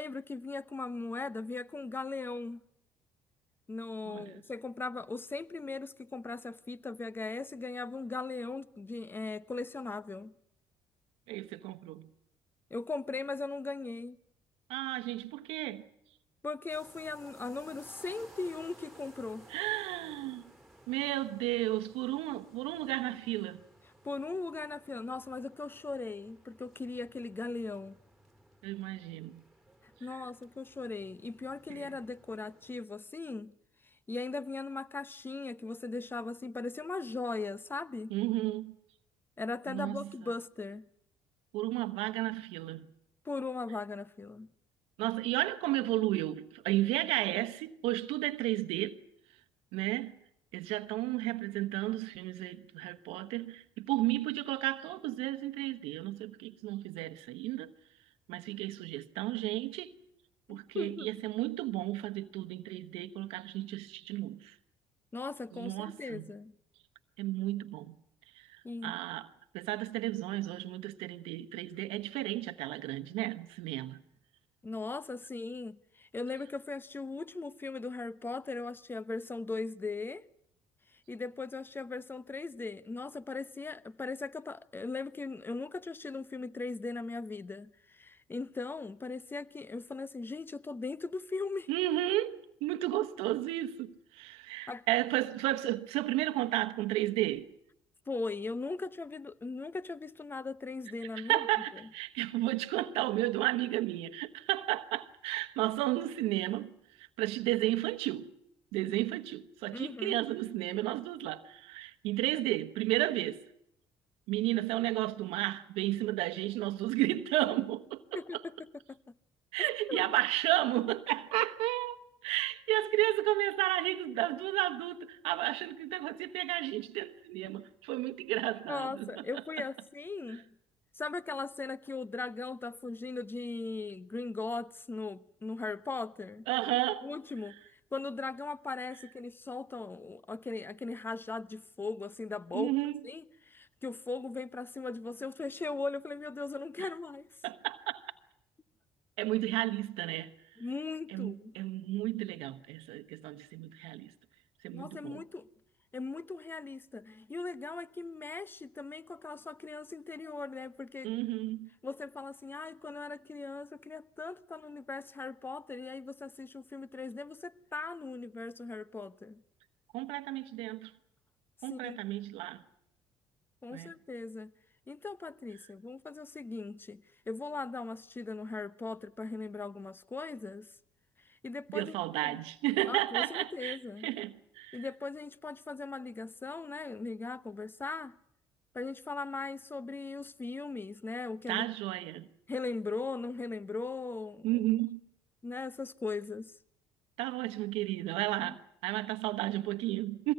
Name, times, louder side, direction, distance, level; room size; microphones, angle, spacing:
voice 1, 0.0-2.7 3.7-10.3 12.7-14.2 16.4-19.5 24.0-28.0 30.0-33.5 34.1-38.2 39.4-40.8 43.2-44.5 60.5-61.1 65.1-66.5 68.6-69.0 74.6-80.2 80.9-91.7 94.7-94.9 98.1-101.5 105.6-105.7 109.7-110.2 118.1-119.1 119.6-120.1 128.7-130.5 130.9-136.5 137.0-137.6 137.9-142.8 143.0-147.3 150.6-151.5 154.7-155.5 155.9-161.1 161.8-169.4 171.7-172.0 173.6-174.5 174.9-180.7 181.2-182.0 182.2-182.4 182.9-184.1 184.7-188.2 188.7-191.7 192.5-194.6 195.4-196.5 198.4-198.6, left 3 dB, 20° left, 0.9 m, -39 dB
voice 2, 4.1-4.4 11.3-12.1 14.7-15.8 19.5-20.5 20.9-23.6 28.6-29.4 31.7-31.9 38.1-38.7 39.7-40.1 41.5-42.9 45.0-49.0 49.7-50.1 50.5-57.7 58.3-59.9 60.5-64.5 65.5-66.3 67.2-68.0 68.4-69.3 69.5-74.0 91.7-97.5 101.1-106.7 107.0-108.3 108.7-113.4 114.3-118.4 119.5-122.0 122.2-129.2 136.5-137.0 142.5-143.0 146.8-146.9 147.4-148.0 149.2-150.3 151.1-154.1 154.6-155.2 161.0-161.7 169.9-170.9 171.6-172.6 173.7-173.9 181.7-183.8 184.0-184.9 191.5-192.3 194.4-195.0 197.2-200.3, right 16 dB, 80° right, 1.1 m, -33 dB
sound 1, 16.7-32.8, right 1 dB, ahead, 4.2 m, -59 dB
22.5 x 16.5 x 9.4 m
supercardioid pair, 70°, 10 cm